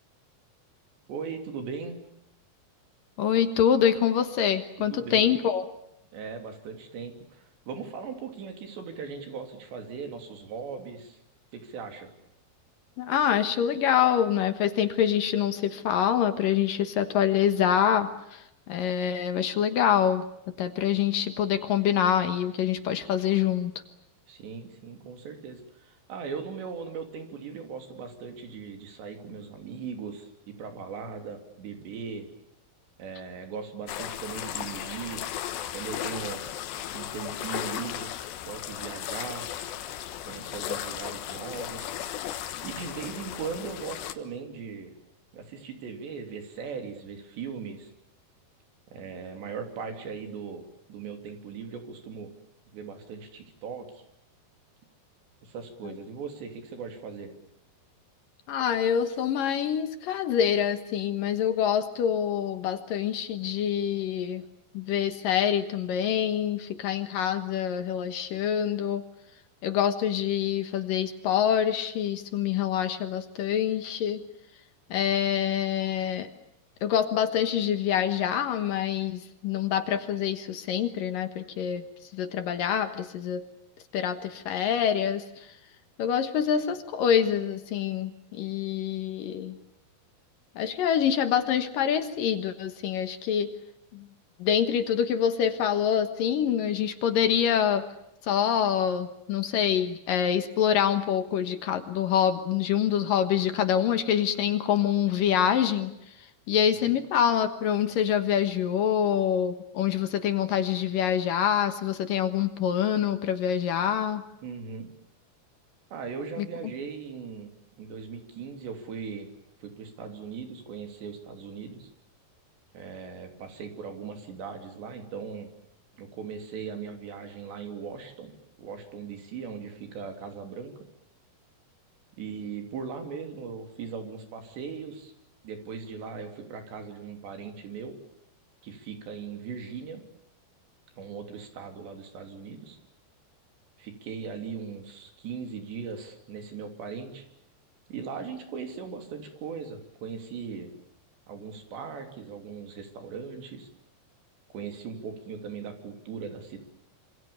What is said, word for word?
Oi, tudo bem? Oi, tudo e com você? Tudo Quanto bem. tempo? É, bastante tempo. Vamos falar um pouquinho aqui sobre o que a gente gosta de fazer, nossos hobbies. O que que você acha? Ah, acho legal, né? Faz tempo que a gente não se fala, pra gente se atualizar. É, eu acho legal, até pra gente poder combinar aí o que a gente pode fazer junto. Sim, sim, com certeza. Ah, eu no meu, no meu tempo livre eu gosto bastante de, de sair com meus amigos, ir pra balada, beber. É, gosto bastante também de dirigir. Quando eu tenho um tempinho livre, gosto de viajar, conhecer alguns lugares novos. E de vez em quando eu gosto também de assistir T V, ver séries, ver filmes. É, a maior parte aí do, do meu tempo livre eu costumo ver bastante TikTok, essas coisas. E você, o que, que você gosta de fazer? Ah, eu sou mais caseira, assim, mas eu gosto bastante de ver série também, ficar em casa relaxando. Eu gosto de fazer esporte, isso me relaxa bastante. É, Eu gosto bastante de viajar, mas não dá para fazer isso sempre, né? Porque precisa trabalhar, precisa esperar ter férias. Eu gosto de fazer essas coisas, assim, e acho que a gente é bastante parecido, assim, acho que dentre tudo que você falou, assim, a gente poderia só, não sei, é, explorar um pouco de, ca- do hobby, de um dos hobbies de cada um. Acho que a gente tem em comum viagem. E aí você me fala para onde você já viajou, onde você tem vontade de viajar, se você tem algum plano para viajar. Uhum. Ah, eu já Me conta. viajei em, em dois mil e quinze, eu fui, fui para os Estados Unidos, conhecer os Estados Unidos. É, passei por algumas cidades lá, então eu comecei a minha viagem lá em Washington, Washington D C, onde fica a Casa Branca. E por lá mesmo eu fiz alguns passeios. Depois de lá eu fui para casa de um parente meu que fica em Virgínia, um outro estado lá dos Estados Unidos. Fiquei ali uns quinze dias nesse meu parente e lá a gente conheceu bastante coisa. Conheci alguns parques, alguns restaurantes, conheci um pouquinho também da cultura da cidade.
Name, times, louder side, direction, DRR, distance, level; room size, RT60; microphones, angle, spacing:
voice 1, 1.1-2.0 4.8-5.3 6.1-11.2 11.5-12.1 24.3-32.3 33.0-35.2 35.7-36.4 36.9-38.1 38.5-39.5 40.3-42.0 42.6-44.9 45.3-47.9 48.9-50.6 50.9-52.3 52.7-54.0 55.4-57.3 106.9-107.0 114.4-114.9 115.9-117.5 117.8-119.3 119.6-121.9 122.7-125.5 126.0-128.3 128.6-130.7 132.2-135.1 135.4-138.0 138.6-140.0 141.0-142.8 143.8-147.3 147.9-150.7 151.3-153.7 154.5-156.6, right 6 dB, 85° right, 6 dB, 5.4 m, -39 dB
voice 2, 3.2-5.6 13.0-20.2 20.6-23.7 55.9-56.0 58.5-64.4 64.7-69.0 69.6-74.2 74.9-76.3 76.8-81.8 82.1-83.5 83.9-85.6 86.0-89.6 90.6-93.5 93.9-94.1 94.4-97.9 98.2-114.2 116.4-116.7, left 9 dB, 65° left, 9 dB, 2.7 m, -26 dB
sound 1, 33.9-44.2, left 11 dB, 85° left, 3.6 m, -36 dB
27.0 x 26.5 x 7.0 m, 0.81 s
omnidirectional pair, 4.8 m